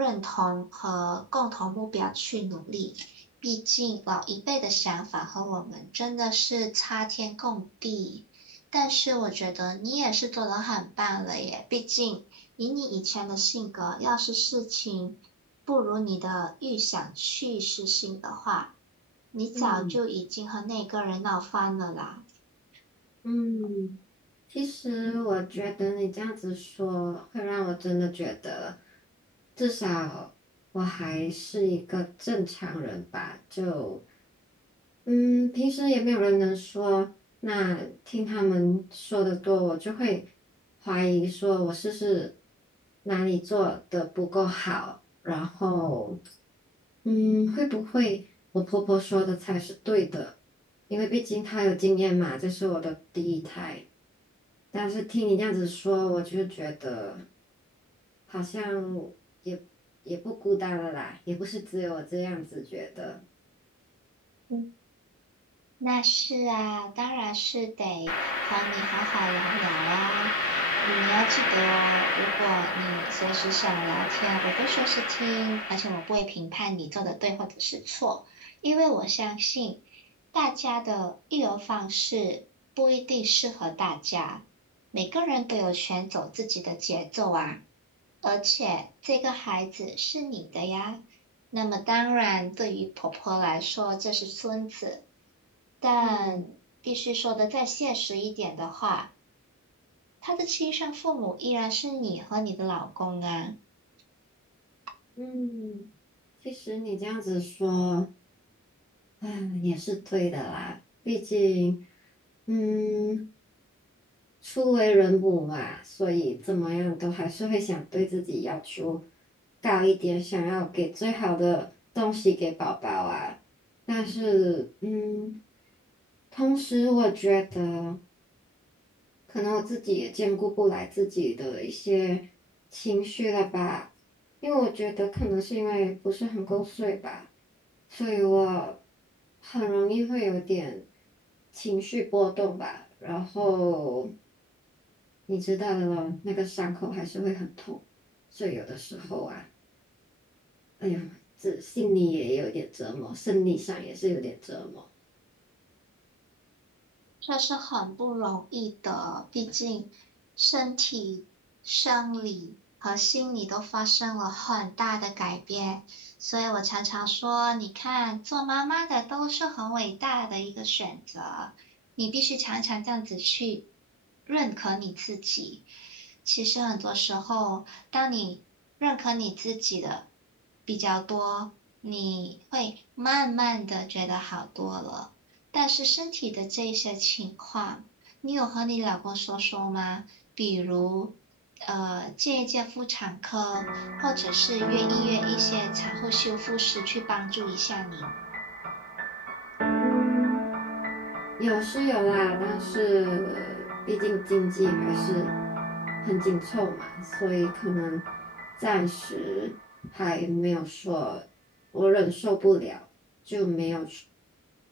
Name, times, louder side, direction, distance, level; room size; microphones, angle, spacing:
voice 1, 0.0-15.1 15.7-18.7 19.3-22.2 64.5-64.7 65.8-79.8 80.3-82.4 82.8-84.4 84.9-87.6 88.2-91.0 91.5-95.0 95.8-96.6 96.8-99.1 100.2-103.5 157.2-159.9 160.4-161.2 161.6-162.5 162.8-171.5 172.0-173.6 174.3-178.4 178.8-180.0 180.7-181.5 181.8-185.1 185.5-187.8 188.2-190.0 190.4-191.1 191.6-198.1, right 3 dB, 85° right, 0.6 m, -29 dB
voice 2, 19.5-19.9 23.2-24.0 24.5-28.7 29.6-30.3 30.7-34.0 35.1-37.1 37.4-40.3 40.8-42.3 43.0-45.0 45.2-46.2 47.0-48.3 48.5-50.3 50.9-53.8 54.7-57.2 58.3-59.1 59.4-59.6 60.1-63.2 96.0-96.4 105.2-105.9 106.4-108.1 109.2-110.8 111.0-111.8 112.5-113.3 114.4-119.0 119.6-121.7 121.9-123.4 123.9-125.4 126.3-128.0 129.3-132.2 132.7-133.9 134.4-137.2 137.9-138.8 139.4-140.8 141.5-144.1 145.3-147.8 148.3-149.5 150.8-151.1 151.4-154.8 199.8-200.5 201.4-205.3 206.0-208.0 208.6-209.5 209.9-211.2 211.7-212.8 213.2-214.0, equal, 15° left, 0.6 m, -28 dB
sound 1, 68.1-76.2, left 2 dB, 40° left, 1.0 m, -28 dB
sound 2, 193.5-209.6, right 2 dB, 40° right, 0.6 m, -33 dB
2.4 x 2.4 x 3.0 m
head